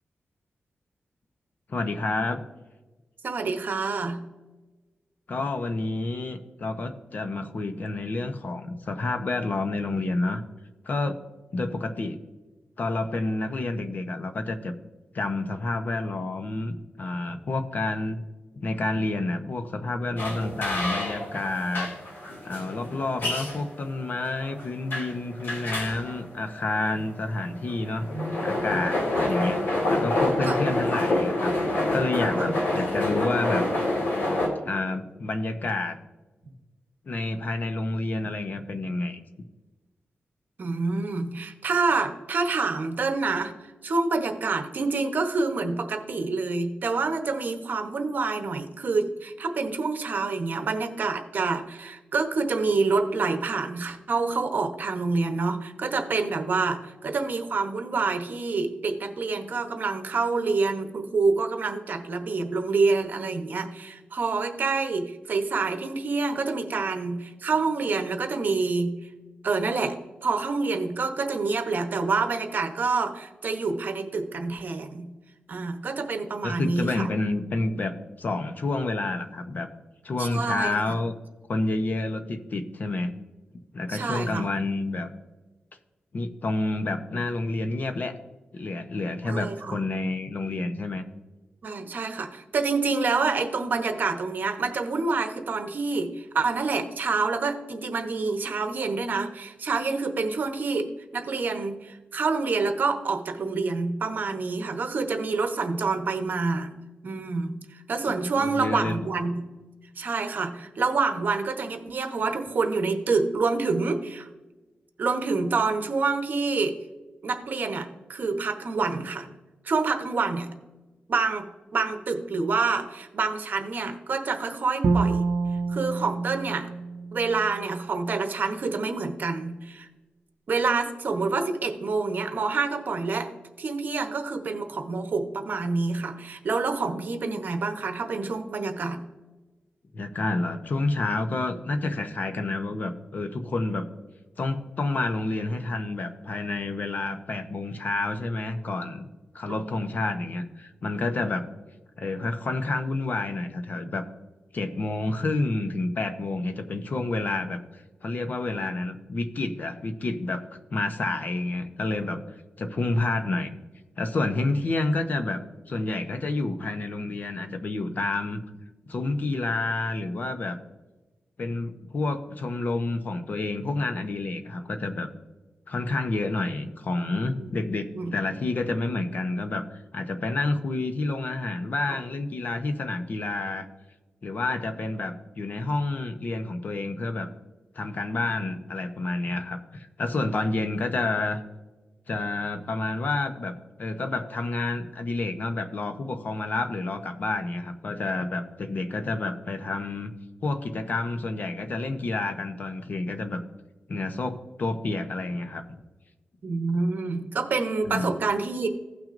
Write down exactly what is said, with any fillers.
สวัสดีครับสวัสดีค่ะก็วันนี้เราก็จะมาคุยกันในเรื่องของสภาพแวดล้อมในโรงเรียนเนาะก็โดยปกติตอนเราเป็นนักเรียนเด็กๆอ่ะเราก็จะจำจำสภาพแวดล้อมอ่าพวกการในการเรียนน่ะพวกสภาพแวดล้อมต่างๆบรรยากาศอ่ารอบๆเนาะพวกต้นไม้พื้นดินพื้นน้ำอาคารสถานที่เนาะอากาศอย่างเงี้ยแล้วก็พวกเพื่อนๆทั้งหลายเนี่ยครับ ก็เลยอยากแบบอยากจะรู้ว่าแบบอ่าบรรยากาศในภายในโรงเรียนอะไรเงี้ยเป็นยังไงอืมถ้าถ้าถามเต้นนะช่วงบรรยากาศจริงๆก็คือเหมือนปกติเลยแต่ว่ามันจะมีความวุ่นวายหน่อยคือถ้าเป็นช่วงเช้าอย่างเงี้ยบรรยากาศจะก็คือจะมีรถไหลผ่านเข้าเข้าออกทางโรงเรียนเนาะก็จะเป็นแบบว่าก็จะมีความวุ่นวายที่เด็กนักเรียนก็กำลังเข้าเรียนคุณครูก็กำลังจัดระเบียบโรงเรียนอะไรอย่างเงี้ย พอใกล้ๆสายๆเที่ยงๆก็จะมีการเข้าห้องเรียนแล้วก็จะมีเออนั่นแหละพอเข้าห้องเรียนก็ก็จะเงียบแล้วแต่ว่าบรรยากาศก็จะอยู่ภายในตึกกันแทนอ่าก็จะเป็นประมาณก็คือนี้ค่ะจะแบ่งเป็นเป็นแบบสองช่วงเวลาเหรอครับแบบช่วงใช่เช้าค่ะคนเยอะๆรถติดๆใช่ไหมแล้วก็ใช่ช่วงกลางค่ะวันแบบนี่ตรงแบบหน้าโรงเรียนเงียบและเหลือเหลือแค่ใช่แบบคค่ะ นในโรงเรียนใช่ไหมใช่ใช่ค่ะแต่จริงๆแล้วอะไอ้ตรงบรรยากาศตรงเนี้ยมันจะวุ่นวายคือตอนที่อ่านั่นแหละเช้าแล้วก็จริงๆมันมีเช้าเย็นด้วยนะเช้าเย็นคือเป็นช่วงที่นักเรียนเข้าโรงเรียนแล้วก็ออกจากโรงเรียนประมาณนี้ค่ะก็คือจะมีรถสัญจรไปมาอืมแล้วส่วนช่วงระหว่างเยอะเลยวันใช่ค่ะระหว่างวันก็จะเงียบๆเพราะว่าทุกคนอยู่ในตึกรวมถึงรวมถึงตอนช่วงที่นักเรียนเนี่ยคือพักกลางวันค่ะช่วงพักกลางวันเนี่ย บางบางตึกหรือว่าบางชั้นเนี่ยก็จะค่อยๆปล่อยคือของเต้นเนี่ยเวลาเนี่ยของแต่ละชั้นคือจะไม่เหมือนกันเวลาสมมติว่าสิบเอ็ดโมงเนี้ยมห้าก็ปล่อยและเที่ยงเที่ยงก็คือเป็นของมหกประมาณนี้ค่ะแล้วแล้วของพี่เป็นยังไงบ้างคะถ้าเป็นช่วงบรรยากาศบรรยากาศเหรอช่วงเช้าก็น่าจะคล้ายๆกันนะว่าแบบเออทุกคนแบบต้องต้องมาโรงเรียนให้ทันแบบภายในเวลาแปดโมงเช้าใช่ไหมก่อนเคารพธงชาติอย่างเงี้ยมันก็จะแบบเออค่อนข้างวุ่นวายหน่อยแถวๆแบบเจ็ดโมงครึ่งถึงแปดโมงเนี่ยจะเป็นช่วงเวลาแบบเขาเรียกว่าเวลานั้นวิกฤตอะวิกฤตแบบมาสายอย่างเงี้ยก็เลยแบบจะพุ่งพลาดหน่อยแล้วส่วนเที่ยงเที่ยงก็จะแบบส่วนใหญ่ก็จะอยู่ภายในโรงเรียนอาจจะไปอยู่ตาม ซุ้มกีฬาหรือว่าแบบเป็นพวกชมรมของตัวเองพวกงานอดิเรกอะครับก็จะแบบค่อนข้างเยอะหน่อยของเด็กๆแต่ละที่ก็จะไม่เหมือนกันก็แบบอาจจะไปนั่งคุยที่โรงอาหารบ้างเล่นกีฬาที่สนามกีฬาหรือว่าอาจจะเป็นแบบอยู่ในห้องเรียนของตัวเองเพื่อแบบทำการบ้านอะไรประมาณเนี้ยครับแล้วส่วนตอนเย็นก็จะจะประมาณว่าแบบเออก็แบบทำงานอดิเรกเนาะแบบรอผู้ปกครองมารับหรือรอกลับบ้านเนี้ยครับก็จะแบบเด็กๆก็จะแบบไปทำพวกกิจกรรมส่วนใหญ่ก็จะเล่นกีฬากันตอนกลางคืนก็จะแบบเหงื่อโซกตัวเปียกอะไรอย่างเงี้ยครับอืมก็เป็นประสบอืมการณ์ที่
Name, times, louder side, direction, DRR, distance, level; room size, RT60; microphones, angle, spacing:
voice 1, 1.7-2.4 5.3-10.4 10.9-11.2 11.5-12.2 12.8-14.7 15.1-16.7 17.0-18.2 18.6-21.9 22.4-28.1 28.4-29.6 29.9-33.6 34.6-36.0 37.1-39.2 76.4-79.7 80.0-81.1 81.5-83.1 83.7-85.1 86.1-88.2 88.5-91.0 108.3-109.1 139.9-143.9 144.4-149.0 149.3-151.5 152.0-154.0 154.5-157.6 158.0-162.2 162.6-163.5 164.0-168.4 168.9-170.6 171.4-175.1 175.7-183.7 184.2-187.3 187.7-191.4 192.1-200.1 200.4-203.4 203.9-205.6 207.8-208.1, left 2 dB, 50° left, 8 dB, 0.8 m, -29 dB
voice 2, 3.2-4.2 29.1-29.3 30.4-30.6 32.4-32.5 40.6-68.9 69.4-75.1 75.5-77.1 80.2-81.0 83.9-84.5 89.2-89.8 91.6-106.7 107.0-109.5 110.0-114.3 115.0-116.8 117.2-119.3 119.6-120.5 121.1-125.2 125.7-126.7 127.1-129.9 130.5-133.3 133.6-139.0 149.5-149.6 177.4-177.5 177.9-178.1 206.4-208.7, right 4 dB, 60° right, 6 dB, 1.0 m, -27 dB
sound 1, 20.2-34.5, left 1 dB, 75° left, 2.5 m, -27 dB
Bowed string instrument, 124.8-128.0, right 4 dB, 85° right, 0.5 m, -27 dB
16.0 x 6.0 x 2.6 m, 1.2 s
wide cardioid pair, 140°, 4 cm